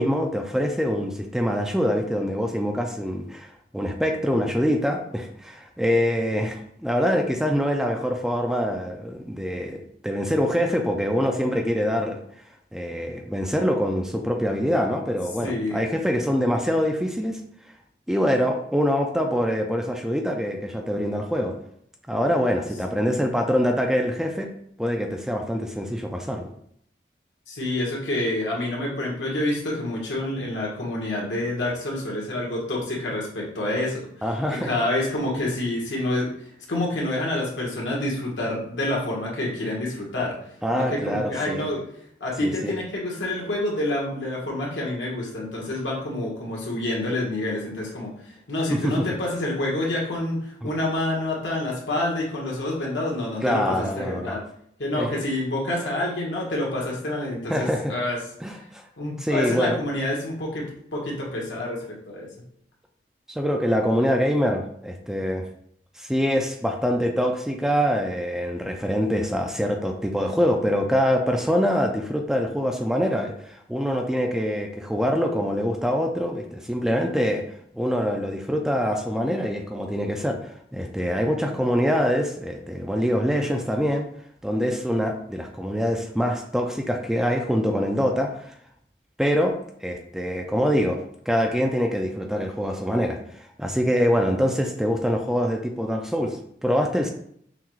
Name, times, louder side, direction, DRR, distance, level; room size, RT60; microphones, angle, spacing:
voice 1, 0.0-12.2 12.7-17.4 18.1-21.6 22.1-24.5 24.8-26.5 34.2-34.7 40.6-41.7 42.4-42.7 48.7-49.1 50.6-50.7 53.4-54.4 54.9-55.1 57.5-57.9 58.4-58.8 59.2-59.8 63.3-65.4 66.0-77.4 77.7-84.1 84.4-88.5 89.2-97.1, equal, 5° right, 3 dB, 0.3 m, -24 dB
voice 2, 15.4-15.8 27.5-34.0 34.6-36.3 36.7-40.4 40.7-41.8 42.2-48.1 48.5-54.4 54.8-58.2 59.0-60.7 60.9-61.8 62.1-62.3, left 1 dB, 85° left, -3 dB, 1.4 m, -27 dB
5.8 x 2.3 x 3.1 m, 0.67 s
head